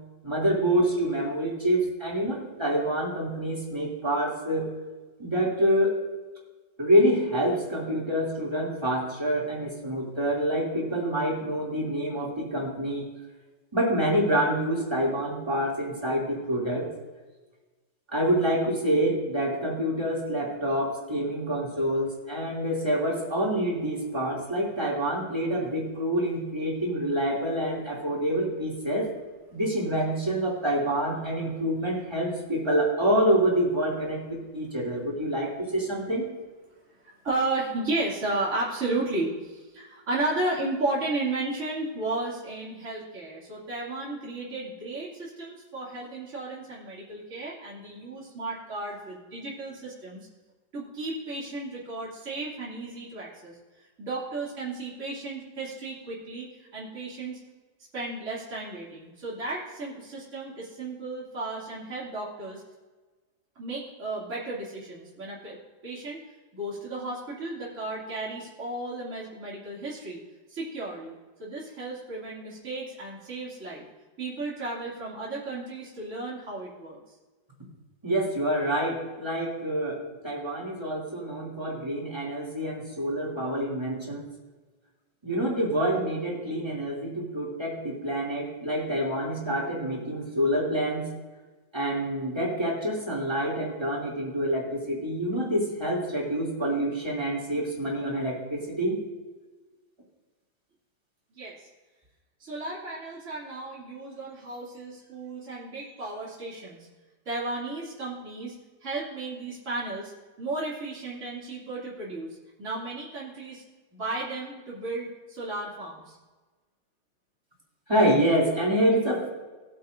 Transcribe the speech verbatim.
motherboards to memory chips, and you know Taiwan companies make parts uh, that uh, really helps computers to run faster and smoother. Like people might know the name of the company, but many brand use Taiwan parts inside the products. I would like to say that computers, laptops, gaming consoles, and servers all need these parts. Like Taiwan played a big role in creating reliable and affordable pieces. This invention of Taiwan and improvement helps people all over the world connect with each other. Would you like to say something? Uh, yes, uh, absolutely. Another important invention was in healthcare. So, Taiwan created great systems for health insurance and medical care, and they use smart cards with digital systems to keep patient records safe and easy to access. Doctors can see patient history quickly, and patients spend less time waiting. So, that sim- system is simple, fast, and help doctors make uh, better decisions. When a pa- patient goes to the hospital, the card carries all the mes- medical history securely. So this helps prevent mistakes and saves life. People travel from other countries to learn how it works. Yes, you are right. Like uh, Taiwan is also known for green energy and solar power inventions. You know, the world needed clean energy to protect the planet. Like Taiwan started making solar plants and that captures sunlight and turn it into electricity. You know, this helps reduce pollution and saves money on electricity. Yes. Solar panels are now used on houses, schools, and big power stations. Taiwanese companies help make these panels more efficient and cheaper to produce. Now, many countries buy them to build solar farms. Hi, yes, and here is a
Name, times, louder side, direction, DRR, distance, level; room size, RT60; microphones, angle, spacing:
voice 1, 0.2-4.7 5.2-6.0 6.8-13.0 13.7-16.9 18.1-29.1 29.5-36.3 78.0-84.2 85.2-91.1 91.7-99.0 117.9-119.3, equal, 15° right, -4 dB, 2.9 m, -27 dB
voice 2, 37.0-50.2 50.7-57.4 57.9-62.6 63.5-65.6 65.8-66.2 66.5-70.2 70.5-73.8 74.2-77.0 101.3-101.7 102.4-106.9 107.2-108.5 108.8-110.1 110.4-113.6 113.9-116.2, right 2 dB, 40° right, -6 dB, 3.2 m, -34 dB
19.0 x 7.7 x 2.7 m, 1.3 s
omnidirectional pair, 2.0 m